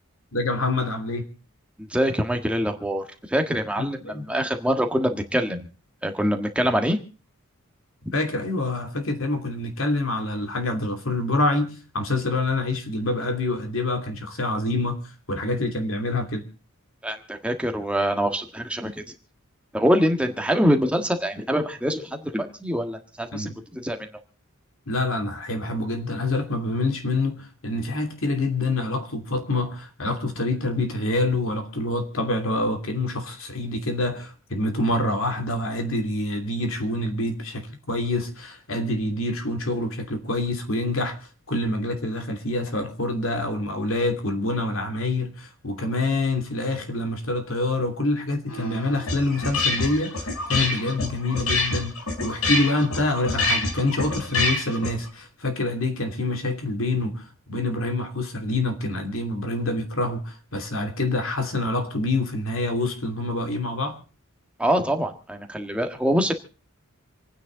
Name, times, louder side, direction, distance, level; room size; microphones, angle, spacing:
voice 1, 0.3-1.2 3.8-4.2 8.1-15.0 15.3-16.4 23.3-23.6 24.9-41.2 41.5-51.9 52.2-57.2 57.5-64.0, left 2 dB, 65° left, 2.8 m, -26 dB
voice 2, 1.8-3.0 3.3-5.7 6.0-7.0 17.0-19.0 19.7-24.0 64.6-66.3, equal, 5° right, 1.5 m, -24 dB
sound 1, 48.5-55.1, left 2 dB, 80° left, 3.9 m, -26 dB
27.5 x 9.6 x 3.9 m
head